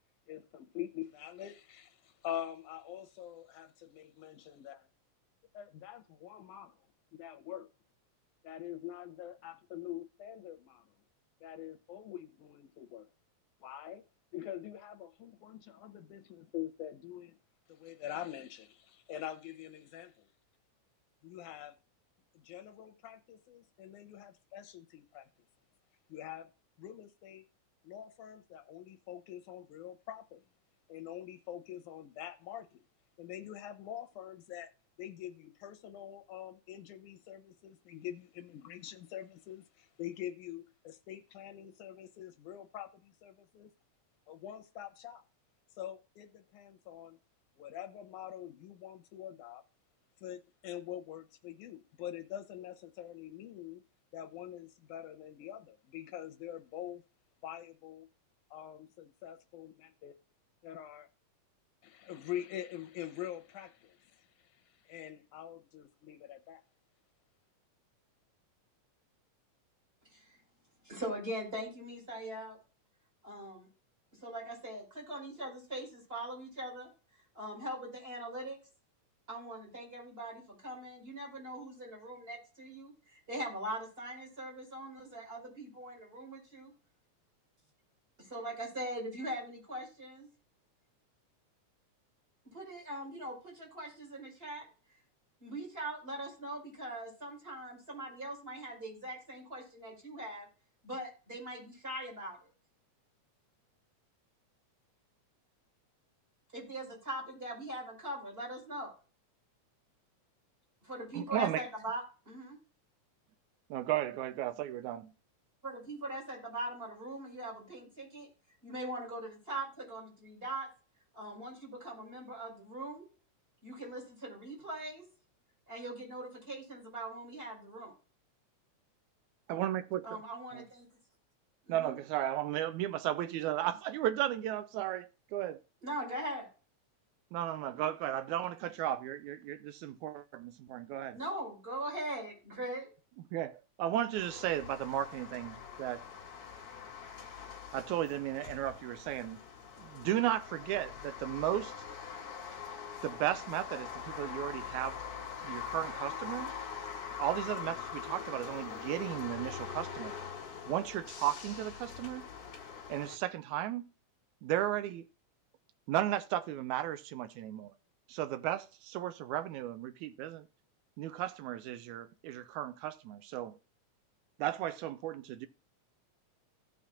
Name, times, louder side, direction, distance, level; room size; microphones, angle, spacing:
voice 1, 0.3-4.9 5.5-6.8 7.1-7.7 8.4-10.9 11.4-13.1 13.6-14.0 14.3-17.4 17.7-20.3 21.2-21.8 22.3-25.3 26.1-26.5 26.8-27.4 27.8-30.4 30.9-32.8 33.2-34.7 35.0-43.7 44.3-45.2 45.8-47.2 47.6-49.6 50.2-53.8 54.1-57.0 57.4-58.1 58.5-60.1 60.6-61.1 61.8-66.6, left 11 dB, 85° left, 2.4 m, -45 dB
voice 2, 70.8-72.6 73.2-73.7 74.2-76.9 77.3-78.6 79.3-86.7 88.2-90.3 92.5-94.7 95.4-100.5 100.8-102.4 106.5-108.9 110.8-112.6 115.6-118.3 118.6-120.7 121.1-123.1 123.6-125.0 125.7-127.9 130.0-130.9 131.6-132.0 135.8-136.5 141.1-142.9, right 1 dB, 15° right, 5.3 m, -41 dB
voice 3, 111.1-111.6 113.7-115.1 129.5-130.2 130.5-130.6 131.7-135.6 137.3-141.2 143.3-146.0 147.7-149.4 149.8-151.7 153.0-155.0 155.4-156.5 157.2-160.1 160.7-162.3 162.9-163.9 164.4-165.1 165.9-167.7 168.1-170.5 171.0-173.6 174.4-175.5, right 12 dB, 85° right, 2.0 m, -35 dB
sound 1, 144.2-163.2, left 7 dB, 55° left, 2.7 m, -43 dB
16.0 x 5.9 x 2.4 m
omnidirectional pair, 3.4 m